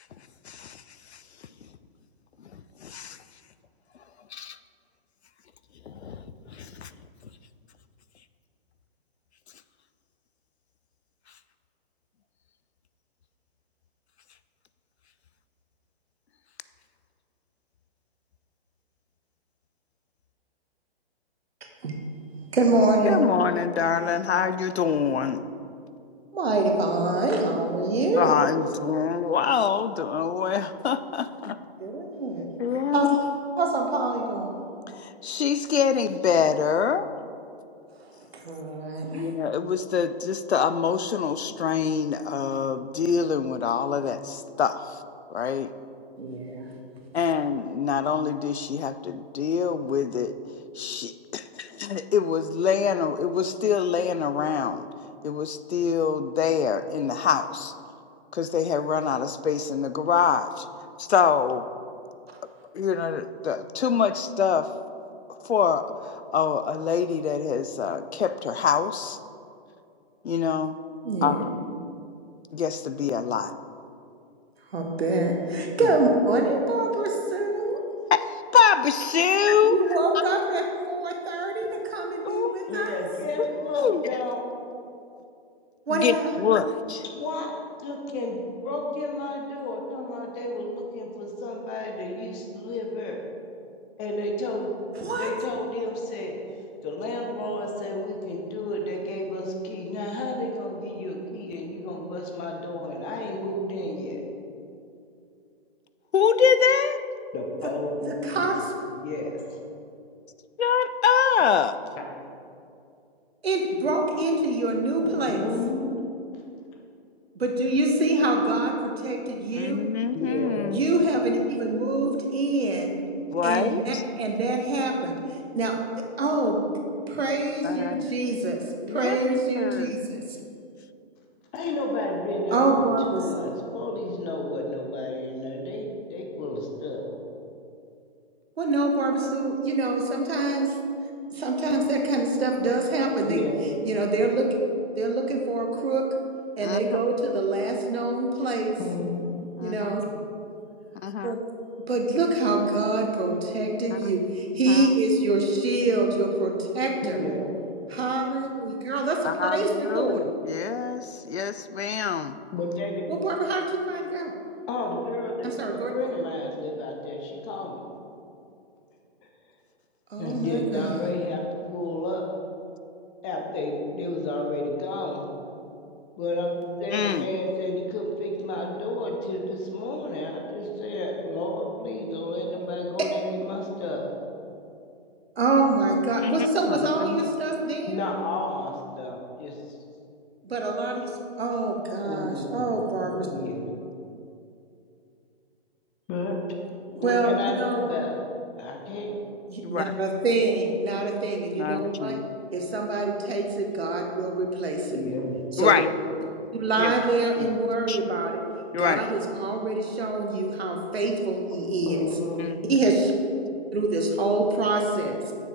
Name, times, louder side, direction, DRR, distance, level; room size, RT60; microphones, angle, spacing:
voice 1, 0.5-0.8 2.5-3.2 4.3-4.6 5.9-6.2 6.5-6.9 23.0-25.4 28.2-31.6 32.6-33.1 34.9-37.1 39.1-45.0 45.3-45.7 47.1-50.3 50.8-54.8 55.2-57.7 58.3-60.7 61.0-61.7 62.7-64.7 65.4-69.2 70.2-70.8 71.2-71.5 72.5-73.5 78.1-79.8 82.2-82.6 83.4-83.5 83.7-84.0 85.9-87.0 106.1-107.0 110.6-111.8 119.6-120.8 123.3-124.0 127.6-128.0 128.9-129.2 129.6-129.9 146.6-146.8 149.6-150.0 151.0-151.4 154.7-154.8 159.2-162.4 176.9-177.3 186.2-186.4 186.7-186.8 187.1-187.3 199.6-199.9 201.6-202.3 205.6-205.8 206.8-206.9 207.4-207.5 207.9-208.0 208.7-209.0 212.4-212.6, left 7 dB, 80° left, 13 dB, 0.5 m, -25 dB
voice 2, 21.6-21.9 22.5-23.2 26.3-28.3 31.8-32.5 32.9-33.2 33.6-34.6 37.9-39.3 46.2-46.7 62.3-62.4 71.0-71.4 74.6-77.8 79.6-83.0 85.9-86.3 94.9-95.3 108.0-108.7 113.4-115.5 117.3-119.8 120.7-123.0 123.4-126.6 127.1-130.4 132.5-133.3 138.6-140.8 141.3-144.5 145.0-146.0 146.6-148.7 149.6-150.0 151.2-151.4 151.9-157.2 157.9-160.2 163.1-164.3 165.4-165.9 170.1-171.1 185.4-188.0 190.4-193.3 197.0-197.9 199.5-202.2 202.5-205.0 205.5-205.7 206.5-208.4 208.7-212.2 212.6-213.1 213.7-215.3, right 2 dB, 70° right, 2 dB, 1.3 m, -25 dB
voice 3, 82.7-84.5 87.1-87.5 87.8-93.2 94.0-94.7 95.1-96.4 96.8-104.2 107.3-108.4 108.9-109.6 112.0-112.1 115.0-115.9 120.1-120.7 131.5-137.0 143.2-143.6 148.8-149.4 150.0-150.1 157.0-157.6 162.5-163.1 164.7-167.8 170.2-172.3 173.2-175.3 176.2-184.1 187.9-189.6 192.0-192.5 193.0-193.6 196.1-196.4 196.9-198.2 198.6-199.2 204.9-205.3 211.9-212.5, left 2 dB, 20° left, 2 dB, 0.6 m, -31 dB
7.0 x 6.8 x 4.4 m, 2.6 s
figure-of-eight pair, 130°, 32 cm